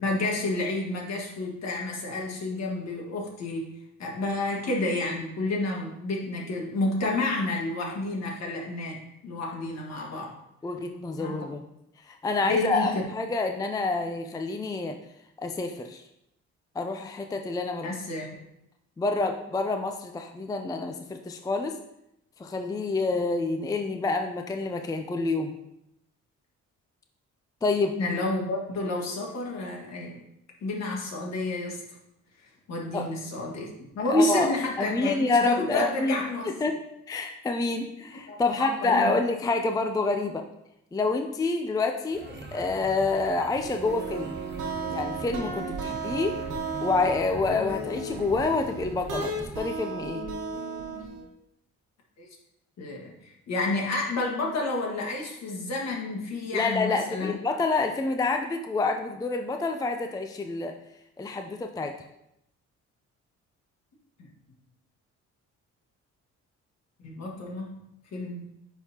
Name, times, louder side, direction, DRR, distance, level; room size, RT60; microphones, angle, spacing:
voice 1, 0.0-3.7 4.0-9.0 9.2-10.3 11.2-11.4 12.5-13.0 17.8-18.4 27.9-30.2 30.6-32.0 32.7-33.7 33.9-36.5 38.3-39.1 52.2-52.3 52.8-57.3 67.0-67.8 68.1-68.5, left 2 dB, 60° left, -1 dB, 1.6 m, -30 dB
voice 2, 10.6-11.6 12.1-15.0 15.4-16.0 16.8-17.9 19.0-21.8 22.4-25.5 27.6-27.9 32.9-33.1 34.1-36.2 36.4-36.8 37.1-40.4 40.9-44.4 44.9-46.4 46.8-50.2 56.5-60.7 61.2-62.0, left 3 dB, 10° left, 5 dB, 0.4 m, -28 dB
sound 1, 42.1-49.7, right 2 dB, 35° right, 1.1 m, -43 dB
sound 2, 43.6-51.2, right 3 dB, 90° right, 1.4 m, -34 dB
9.1 x 3.6 x 2.8 m, 0.82 s
cardioid pair, 90°, 30 cm